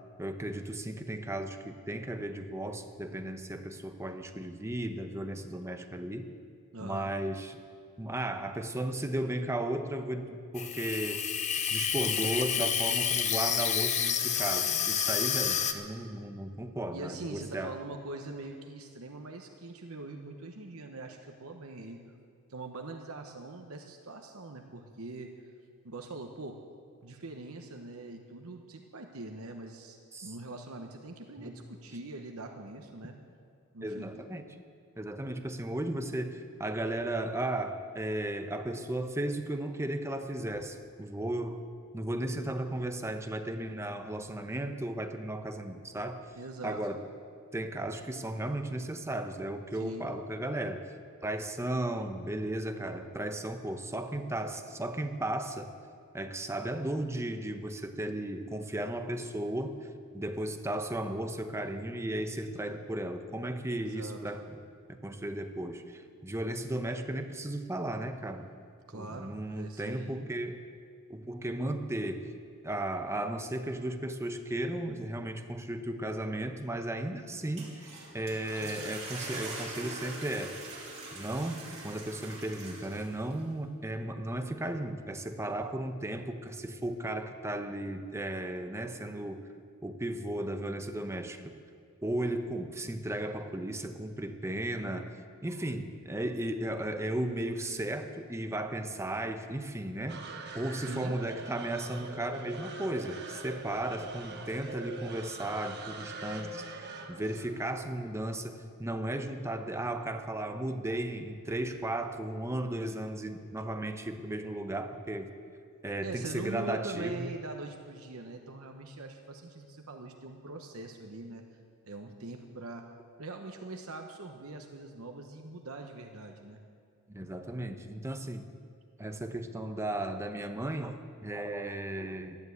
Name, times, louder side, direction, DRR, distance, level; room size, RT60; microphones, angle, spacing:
voice 1, 0.2-6.3 6.8-7.6 8.0-11.3 11.7-17.8 30.1-30.3 31.4-31.5 33.8-34.4 35.0-41.6 41.9-46.2 46.6-47.1 47.5-50.9 51.2-55.7 56.1-59.8 60.1-64.6 64.9-68.5 68.9-70.6 71.1-72.3 72.6-77.9 78.1-80.6 81.1-89.4 89.8-91.6 92.0-95.1 95.4-100.3 100.5-115.3 115.8-117.3 127.1-128.4 129.0-131.0 131.2-132.4, right 1 dB, 10° right, 7 dB, 0.8 m, -35 dB
voice 2, 6.7-7.1 16.9-22.0 22.5-25.3 25.8-26.6 27.0-33.2 33.7-34.1 46.4-46.8 49.8-50.1 63.7-64.2 68.9-70.3 100.8-101.2 116.0-121.4 121.8-122.9 123.2-126.6, right 2 dB, 75° right, 4 dB, 1.0 m, -43 dB
Water tap faucet / Sink (filling or washing), 10.6-15.7, left 8 dB, 35° left, 0.7 m, -29 dB
sound 1, 77.3-83.4, right 2 dB, 30° right, 3.3 m, -43 dB
sound 2, 100.1-108.5, right 2 dB, 50° right, 1.2 m, -43 dB
12.0 x 11.0 x 8.0 m, 2.2 s
head